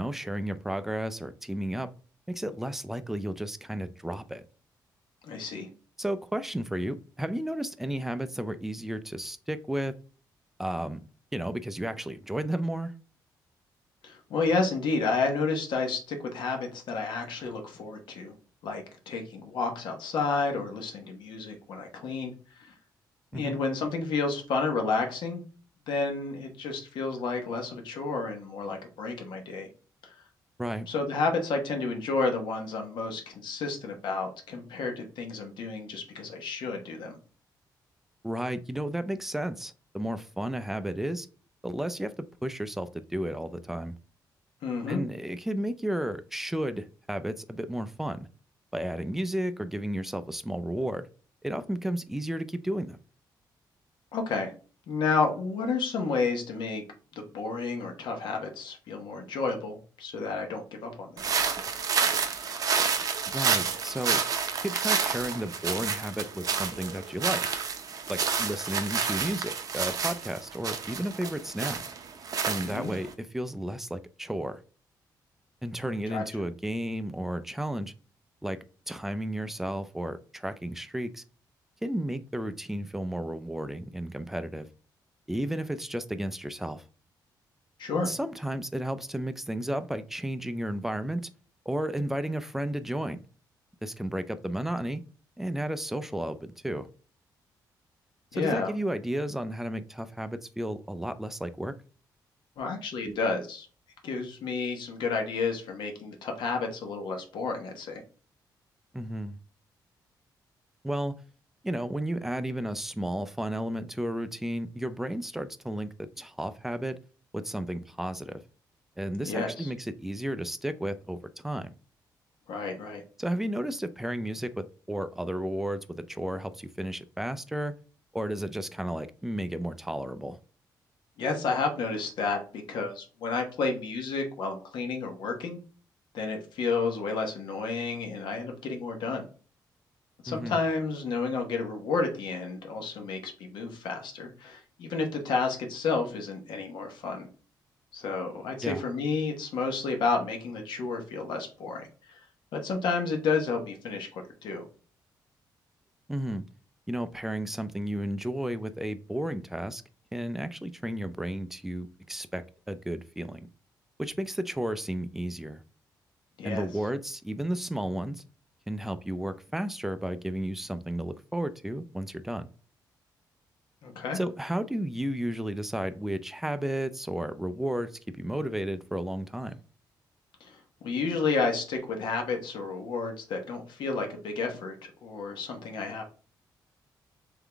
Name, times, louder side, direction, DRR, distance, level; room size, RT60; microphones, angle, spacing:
voice 1, 0.0-1.9 2.3-4.5 6.0-10.0 10.6-11.0 11.3-12.9 23.3-23.6 30.6-30.9 38.2-41.3 41.6-44.0 44.9-48.3 48.7-51.1 51.4-53.0 63.3-64.2 64.6-67.5 68.1-71.8 72.5-74.6 75.6-77.9 78.4-78.6 78.9-81.2 81.8-84.7 85.3-86.8 88.0-91.3 91.7-93.2 93.8-95.0 95.4-96.9 98.3-101.7 103.1-103.2 108.9-109.4 110.8-111.2 111.6-117.0 117.3-118.4 119.0-121.7 123.2-127.7 128.1-130.4 140.3-140.6 148.6-148.8 156.1-156.4 156.9-159.8 160.1-163.5 164.0-165.6 166.4-168.2 168.7-172.5 174.1-179.6, right 1 dB, 5° right, 12 dB, 0.4 m, -33 dB
voice 2, 5.2-5.7 14.0-18.3 18.6-22.3 22.6-22.7 23.3-25.4 25.9-29.7 30.0-30.2 30.9-37.2 44.6-45.0 54.1-54.5 54.9-56.8 57.2-61.1 72.6-72.9 76.1-76.2 87.8-88.1 98.3-98.7 102.6-103.7 104.0-108.0 119.2-119.7 122.5-123.0 131.2-135.6 136.1-139.3 140.2-147.3 147.9-152.2 152.5-154.6 166.4-166.7 173.8-174.2 180.4-186.0, left 4 dB, 85° left, 3 dB, 1.1 m, -31 dB
sound 1, 61.2-73.1, right 6 dB, 50° right, 0.7 m, -29 dB
3.7 x 3.5 x 3.4 m, 0.38 s
cardioid pair, 130°, 8 cm